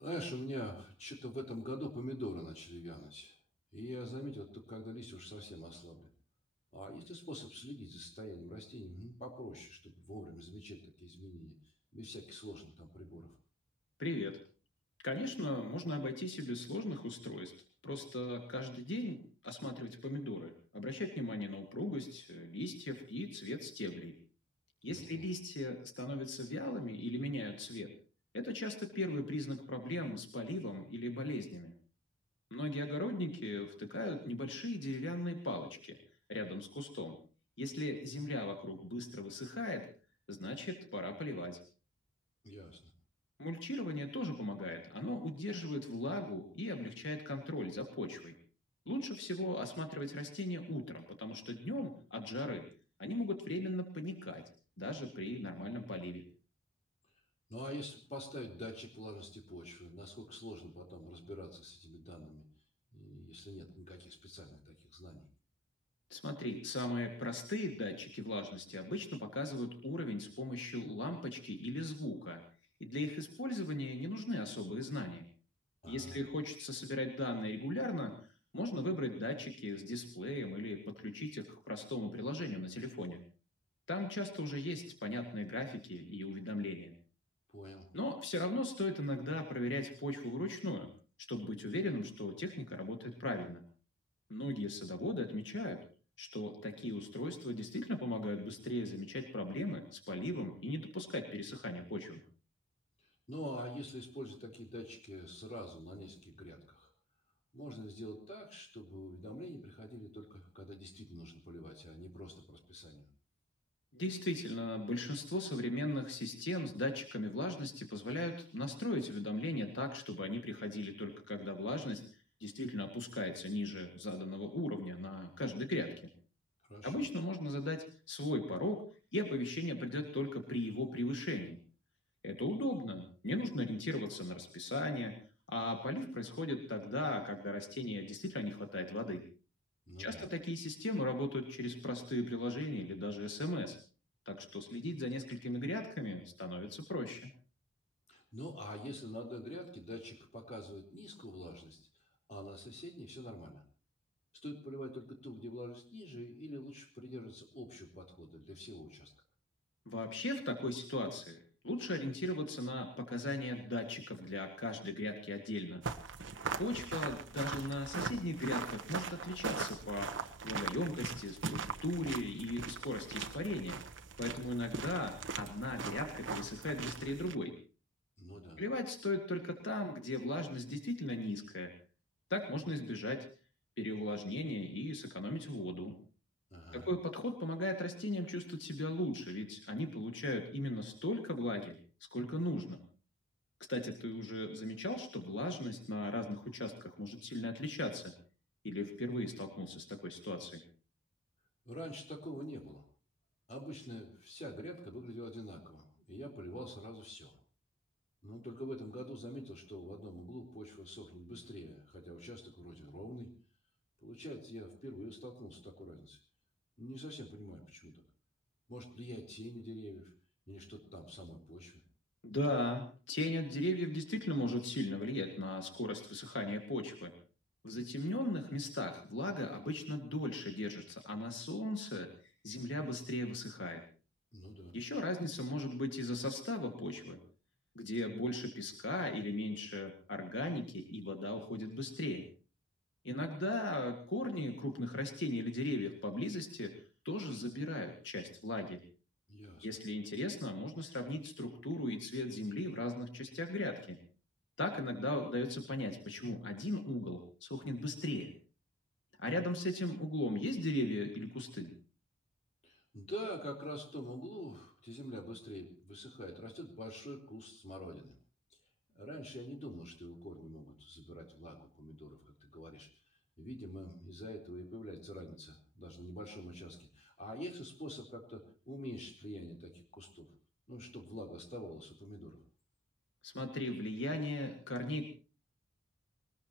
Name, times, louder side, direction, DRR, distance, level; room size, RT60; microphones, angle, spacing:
voice 1, 0.0-3.4 3.7-6.1 6.7-11.5 11.9-13.3 24.9-25.3 42.4-42.9 57.5-62.4 62.9-65.2 75.8-76.2 87.5-87.9 103.3-106.9 107.5-113.1 126.7-127.1 139.9-140.3 148.1-151.9 152.3-153.6 154.4-159.1 178.2-178.6 186.5-186.9 201.7-202.8 203.5-207.4 208.2-213.3 214.0-216.2 216.8-217.9 218.7-220.1 220.5-221.8 234.3-234.7 249.3-249.7 262.6-268.1 268.9-272.9 273.4-280.3 280.7-282.4, equal, 35° left, 2 dB, 3.9 m, -46 dB
voice 2, 14.0-14.4 15.0-17.5 17.8-24.1 24.8-27.9 28.3-31.7 32.5-36.0 36.3-37.2 37.6-39.9 40.3-41.6 43.4-48.3 48.9-52.7 53.0-54.4 54.8-56.2 66.1-72.4 72.8-75.2 75.9-78.2 78.5-83.2 83.9-86.9 87.9-90.9 91.3-93.6 94.3-95.8 96.2-102.2 113.9-122.0 122.4-125.9 126.8-128.9 129.1-131.6 132.2-135.2 135.5-139.2 140.0-143.8 144.3-147.3 159.9-161.4 161.6-165.8 166.6-173.8 174.2-177.6 178.6-181.7 182.3-183.3 183.8-186.0 186.7-191.8 192.1-192.8 193.7-198.1 198.6-200.6 222.2-227.1 227.6-232.1 232.4-233.8 234.7-237.2 237.8-242.3 243.0-246.7 247.1-248.8 249.6-254.0 254.6-258.3 259.2-261.7 283.2-285.1, left 1 dB, 75° left, 4 dB, 1.9 m, -38 dB
sound 1, 165.8-177.3, right 4 dB, 80° right, 1.1 m, -41 dB
22.5 x 20.0 x 3.0 m, 0.35 s
head